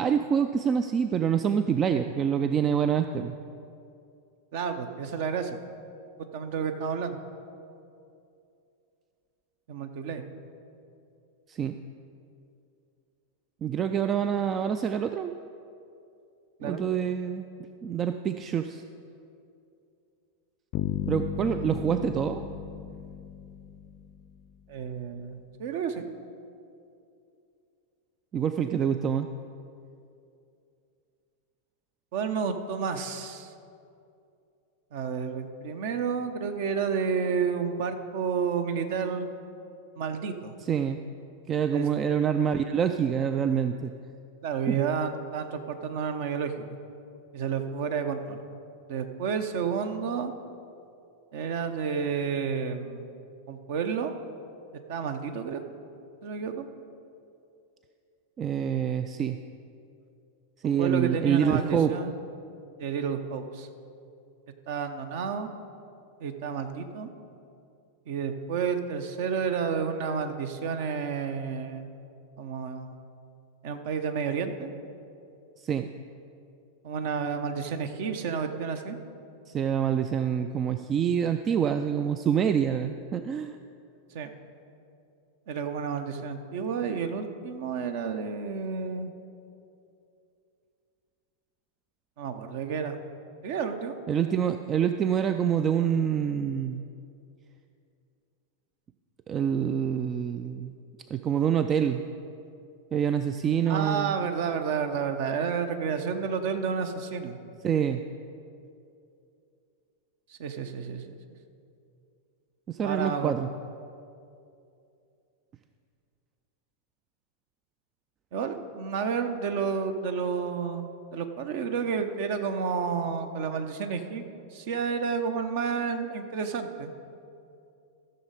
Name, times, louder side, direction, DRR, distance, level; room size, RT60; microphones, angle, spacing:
voice 1, 0.0-3.3 11.5-11.7 13.6-15.3 16.6-17.5 17.8-18.8 21.1-22.4 28.3-29.3 40.7-41.0 41.5-43.9 44.7-44.8 58.4-59.4 60.6-61.9 75.6-75.9 79.5-83.6 94.1-96.9 99.3-100.7 101.1-102.0 102.9-104.1 107.6-108.0 112.7-113.5, right 8 dB, 25° right, 8 dB, 0.3 m, -26 dB
voice 2, 4.5-5.6 6.2-7.2 9.7-10.2 16.6-16.8 24.7-26.0 32.1-33.5 34.9-39.3 40.0-40.5 41.7-41.9 44.4-46.7 47.3-48.4 48.9-50.3 51.3-53.1 53.5-54.1 54.9-55.6 56.2-56.6 60.6-62.1 62.8-63.7 64.7-65.5 66.2-67.1 68.1-71.9 72.4-72.9 73.6-74.7 76.8-79.0 84.1-84.3 85.5-89.1 92.2-93.0 93.4-93.9 103.7-107.4 110.3-111.1 112.8-113.5 118.3-124.2 124.5-126.9, right 6 dB, 50° right, 8 dB, 0.8 m, -30 dB
sound 1, 20.7-24.5, left 9 dB, 40° left, 0.4 m, -35 dB
14.0 x 6.8 x 5.0 m, 2.6 s
figure-of-eight pair, 90°, 0 cm